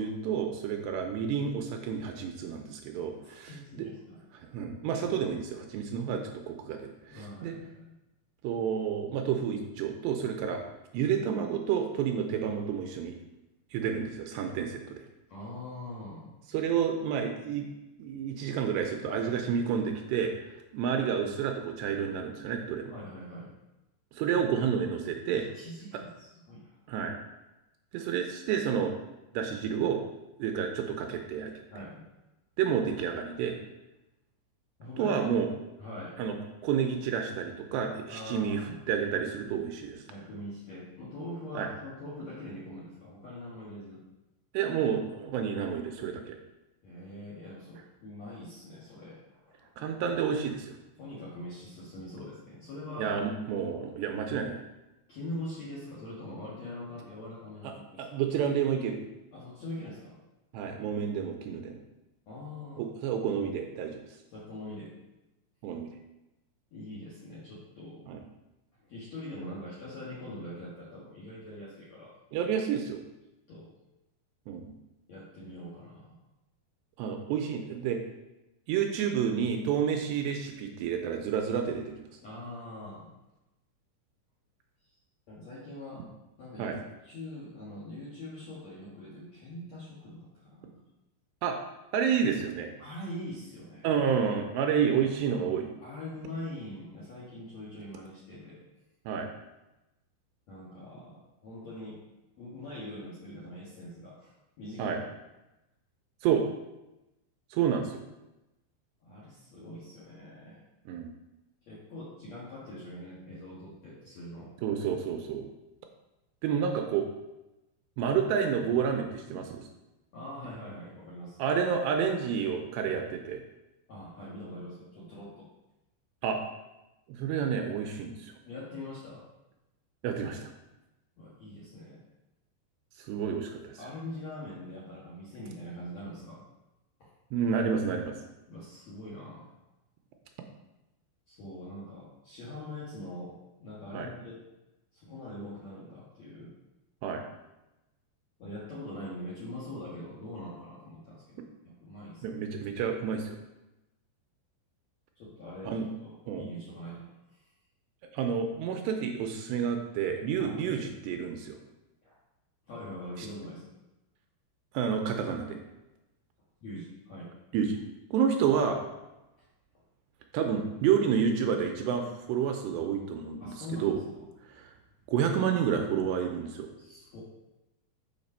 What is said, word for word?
油とそれからみりん、お酒に蜂蜜なんですけど、で、うん、まあ砂糖でもいいんですよ。蜂蜜の方がちょっとコクが出る。で、とまあ、豆腐いっ丁とそれからゆで卵と鶏の手羽元も一緒に茹でるんですよ。さんてんセットで。あそれをまあいちじかんぐらいすると味が染み込んできて、周りがうっすらとこう茶色になるんですよね、どれも。それをご飯の上に乗せて、はい。で、それして、そのだし汁を上からちょっとかけて焼いて、はい、でもう出来上がりで、あとはもう、はい、あの小ネギ散らしたりとか、七味振ってあげたりすると美味しいです。薬味して、豆腐は、はい、豆腐だけで煮込むんですか？他に何も入れず？いや、もう他に何も入れず、それだけ。えー、いや、そう、うまいっすね、それ。簡単で美味しいですよ。とにかく飯進みそうですね。それは。いや、もう、いや、間違いない。絹ごしですか？それとも割と柔らかめ？ああ、どちらでもいける。あ、そっちもいけるんですか？はい、木綿でも絹でも。ああ。お、それはお好みで大丈夫です。それ好みで。好みで。いいですね、ちょっと。はい。一人でもなんかひたすら煮込んだだけだったら多分意外とやりやすいから。やりやすいですよ。ちょっと、うん、やってみようかな。あ、美味しいんで。で、YouTube に豆飯レシピって入れたらずらずらって出てきます。ああ。最近は、なんか、はい、あの YouTube ショートによく出てるケンタ食堂だったかな。あ、あれいいですよね。あれいいっすよね。うん、あれいい、美味しいのが多い。あれうまいんが最近ちょいちょい真似してて。はい。なんか、本当にうまい料理の作り方のエッセンスが短い。はい。そう。そうなんですよ。あれすごいっすよね。うん。結構時間かかってるでしょうね、映像を撮ってってするの。そうそうそうそう。でもなんかこう、マルタイの棒ラーメンって知ってます？ああ、はいはいはい、わかります。あれのアレンジを彼やってて。ああ、はい、見たことあります。ちょっとろっと。あ、それはね、美味しいんですよ。やってみました？やってみました。いいですね。すごい美味しかったですよ。アレンジラーメンでやったら店みたいな感じになるんですか？うん、なります、なります。すごいな。そう、なんか、市販のやつの、なんかあれって、はい、そこまでうまくなるんだっていう。はい。やったことないんで、めっちゃうまそうだけど、どうなのかなと思ったんですけど、やっぱうまいですね。めちゃめちゃうまいですよ。ちょっとあれ、ちょっといいでしょうかね。あの、もう一つおすすめがあって、リュウジっているんですよ。はいはいはい、知らないです。あの、カタカナで。リュウジ。はい。リュウジ。この人は、多分、料理の YouTuber で一番フォロワー数が多いと思うんですけど、ごひゃくまんにんぐらいフォロワーいるんですよ。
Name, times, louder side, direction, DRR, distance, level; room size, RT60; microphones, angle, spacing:
voice 1, 0.0-3.9 4.3-7.6 8.4-10.6 10.9-13.2 13.7-15.0 16.5-17.7 18.0-22.9 24.1-25.5 26.9-27.2 27.9-28.9 29.3-30.0 30.4-31.5 32.6-33.6 35.0-35.5 36.2-36.3 36.6-40.0 41.6-41.7 44.5-46.4 49.8-50.8 53.0-54.6 57.6-57.7 58.0-59.0 60.5-61.8 62.8-64.0 65.6-65.9 68.1-68.2 72.3-73.0 74.5-74.7 77.0-78.0 78.7-82.0 86.6-86.8 91.4-91.6 91.9-92.7 93.8-95.7 99.1-99.3 104.8-105.0 106.2-106.5 107.5-108.0 110.9-111.1 114.6-115.5 116.4-117.1 118.0-119.7 121.4-123.4 126.2-126.4 127.1-128.3 130.0-130.5 133.0-133.8 137.3-138.1 143.9-144.1 147.0-147.2 152.2-153.4 155.6-155.9 156.3-156.5 158.1-161.6 163.2-163.3 164.7-165.6 167.5-167.8 168.1-168.8 170.3-174.0 174.5-174.7 175.1-176.7, right 7 dB, 80° right, 4 dB, 2.7 m, -30 dB
voice 2, 3.2-4.2 7.1-7.9 15.3-16.3 22.9-23.5 25.4-26.8 31.7-32.0 34.8-35.4 35.8-36.2 38.1-38.8 40.1-44.0 46.8-49.7 51.0-53.1 55.1-58.1 59.3-60.2 62.3-62.8 64.3-65.0 66.7-68.1 68.8-72.2 73.5-73.7 75.1-76.2 82.2-83.1 85.3-86.1 86.4-90.7 92.8-93.9 95.2-95.4 95.8-98.6 100.5-102.0 102.4-105.1 109.0-110.6 111.7-114.5 120.1-121.4 123.9-125.5 128.5-129.3 131.2-132.0 133.8-136.4 137.0-137.1 138.5-139.5 141.3-144.4 144.9-146.5 148.4-152.4 155.2-157.5 160.4-160.6 162.0-162.2 162.7-163.6 166.6-167.3 173.4-174.3 176.8-177.2, left 1 dB, 60° left, -7 dB, 1.8 m, -43 dB
7.8 x 5.1 x 5.4 m, 0.97 s
omnidirectional pair, 5.3 m